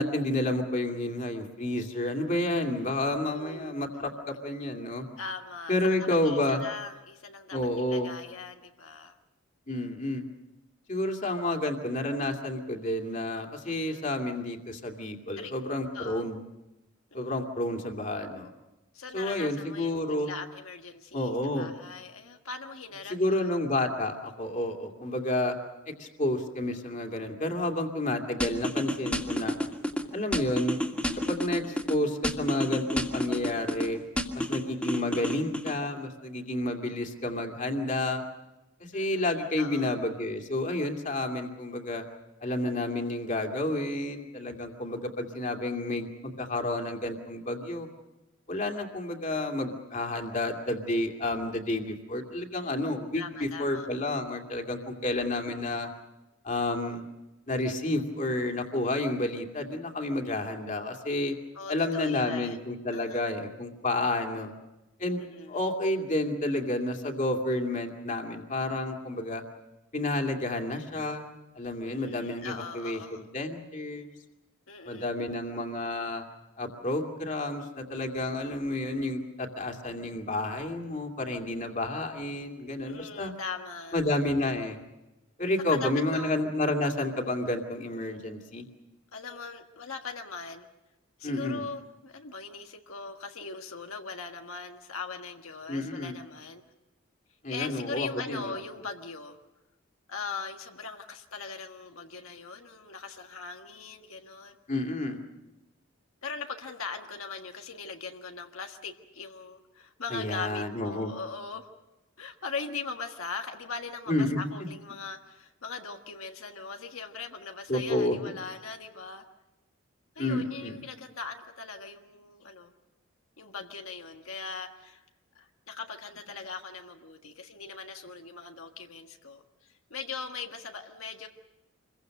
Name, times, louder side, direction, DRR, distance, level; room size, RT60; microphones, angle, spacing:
voice 1, 0.0-5.1 5.7-6.6 7.5-8.1 9.7-10.2 10.9-16.4 17.1-18.5 19.1-20.3 21.1-21.7 23.1-25.6 25.9-29.6 30.1-30.8 31.3-34.0 34.3-38.2 38.8-42.1 42.4-47.9 48.5-55.9 56.4-57.0 57.5-61.4 61.7-64.5 65.0-65.2 65.5-69.4 69.9-71.3 71.6-74.1 74.9-76.2 76.6-83.3 83.9-84.8 85.4-88.6 91.2-91.7 95.7-96.2 97.4-98.6 104.7-105.2 110.1-111.1 114.1-114.4 117.7-118.2 120.2-120.8, left 1 dB, 35° left, 3 dB, 2.5 m, -30 dB
voice 2, 3.3-4.0 5.2-9.2 13.7-14.0 15.4-15.5 15.9-16.3 17.2-17.4 18.9-23.6 38.9-39.9 52.6-52.8 53.1-53.9 61.5-62.6 62.9-63.2 65.1-65.6 71.9-73.2 74.7-75.1 82.8-84.0 85.7-86.3 89.1-90.7 91.2-96.6 97.5-99.4 100.1-104.6 106.2-111.7 112.2-119.2 120.1-122.7 123.4-125.0 125.3-131.3, left 4 dB, 85° left, 3 dB, 1.6 m, -40 dB
sound 1, 28.4-30.0 30.3-31.9 32.2-33.9 34.2-35.8, equal, 5° left, 2.1 m, -29 dB
27.5 x 22.5 x 6.5 m, 1.0 s
head